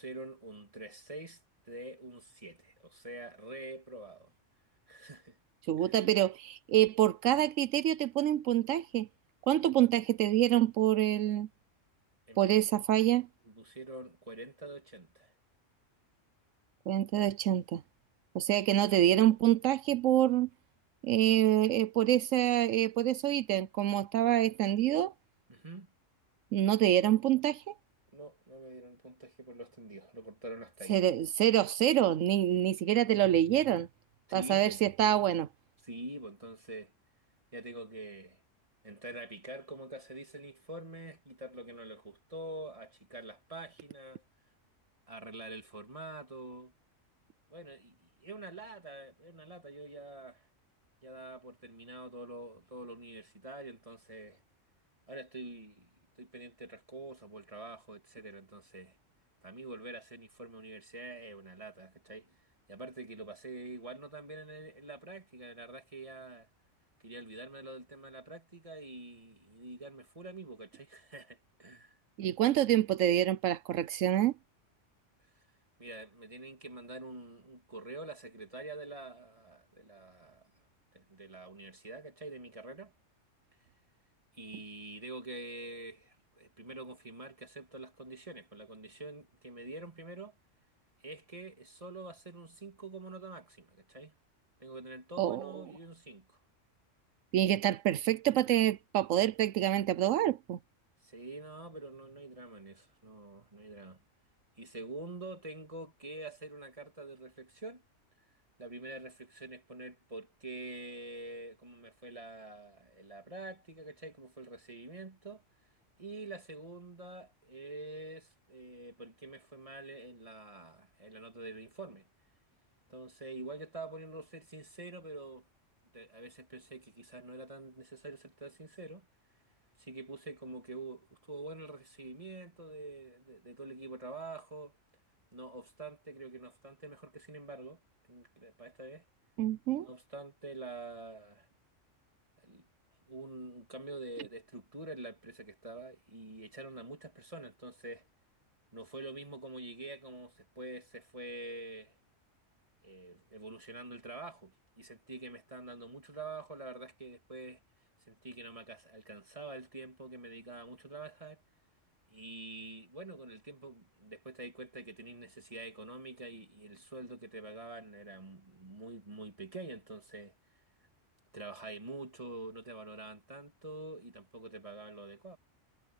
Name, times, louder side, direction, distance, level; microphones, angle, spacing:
voice 1, 0.0-4.3 4.9-5.4 5.8-6.0 12.3-12.6 13.4-15.3 25.5-25.9 28.1-31.0 34.3-34.8 35.8-36.9 37.5-38.4 38.8-44.2 45.1-46.7 47.5-50.5 51.0-54.4 55.1-55.9 56.2-59.0 59.4-62.4 62.7-66.5 67.0-72.0 75.8-80.5 80.9-82.9 84.3-90.3 91.0-94.1 94.6-96.4 101.0-104.0 104.6-107.8 108.6-115.4 116.0-122.1 122.9-125.5 125.9-129.1 129.8-134.7 135.3-137.8 138.1-139.0 139.7-141.5 142.4-142.7 143.1-148.0 148.7-151.9 152.8-157.6 158.1-161.4 162.1-170.3 171.3-175.4, right 2 dB, 25° right, 2.6 m, -46 dB
voice 2, 5.7-9.1 9.5-11.5 12.4-13.3 16.9-17.8 18.3-20.5 21.0-25.1 26.5-27.6 30.9-33.9 34.3-35.5 72.2-74.3 95.2-95.5 97.3-100.6 139.4-139.9, right 12 dB, 85° right, 1.0 m, -26 dB
omnidirectional pair, 1.3 m